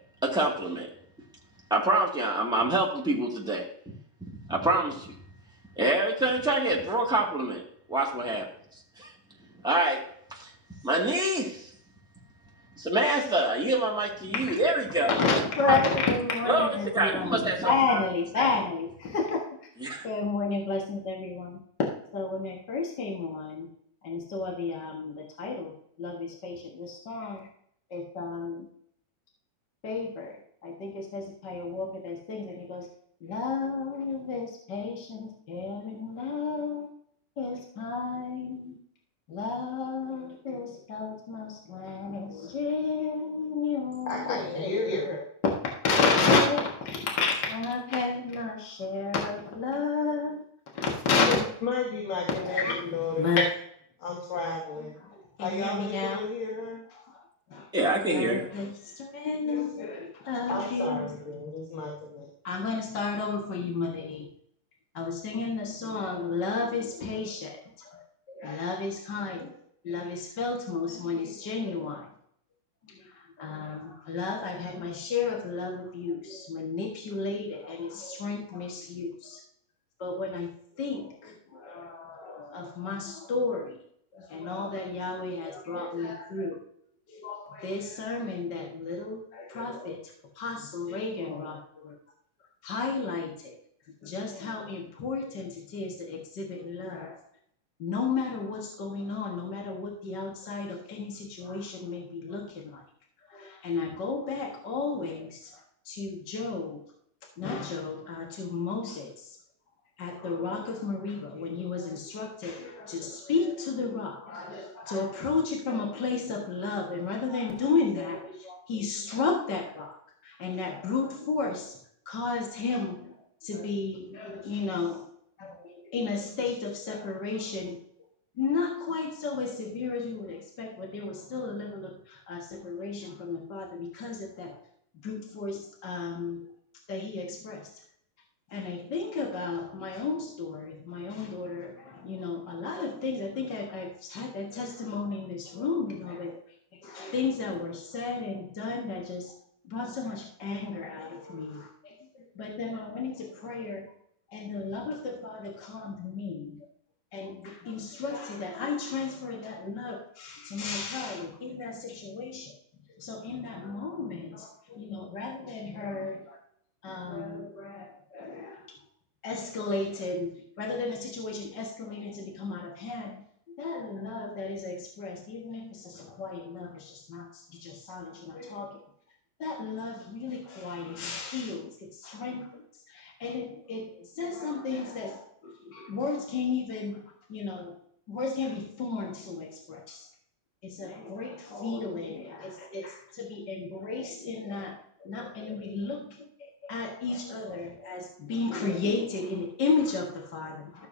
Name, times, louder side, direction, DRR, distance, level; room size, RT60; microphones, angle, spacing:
voice 1, 0.2-0.9 1.7-3.7 4.5-5.1 5.7-7.6 7.9-8.4 9.0-9.1 9.6-10.0 10.3-10.5 10.8-11.7 12.8-15.1 15.7-15.8 16.5-18.0 18.4-18.5 19.8-20.0 57.7-58.4, right 1 dB, ahead, -3 dB, 1.3 m, -26 dB
voice 2, 15.2-19.5 20.0-21.6 22.1-23.7 24.0-27.5 27.9-28.7 29.8-30.3 30.6-32.9 33.2-36.9 37.4-38.8 39.3-45.5 45.8-50.4 50.7-51.3 52.5-53.4 55.1-56.2 56.9-57.2 57.5-57.7 58.1-61.1 62.4-64.3 64.9-69.5 69.8-72.1 72.8-79.4 80.0-80.5 80.8-83.8 84.1-86.6 87.1-91.9 92.6-93.6 94.0-97.2 97.8-102.8 103.3-105.6 105.9-106.8 107.4-109.4 110.0-120.0 120.2-121.8 122.1-123.1 123.4-125.0 125.4-127.8 128.4-134.6 135.0-136.5 136.9-137.7 138.5-146.4 146.8-149.3 149.6-153.9 154.3-156.6 157.1-162.5 163.0-166.4 166.8-168.7 169.2-173.2 173.6-178.8 179.4-182.6 182.9-187.0 187.3-187.8 188.1-190.1 190.6-200.9, left 4 dB, 40° left, -1 dB, 1.7 m, -32 dB
voice 3, 44.1-45.1 51.3-51.4 51.6-53.3 54.0-54.9 55.4-56.8 60.5-62.3, left 4 dB, 85° left, -2 dB, 3.3 m, -32 dB
15.0 x 7.1 x 2.7 m, 0.66 s
omnidirectional pair, 3.7 m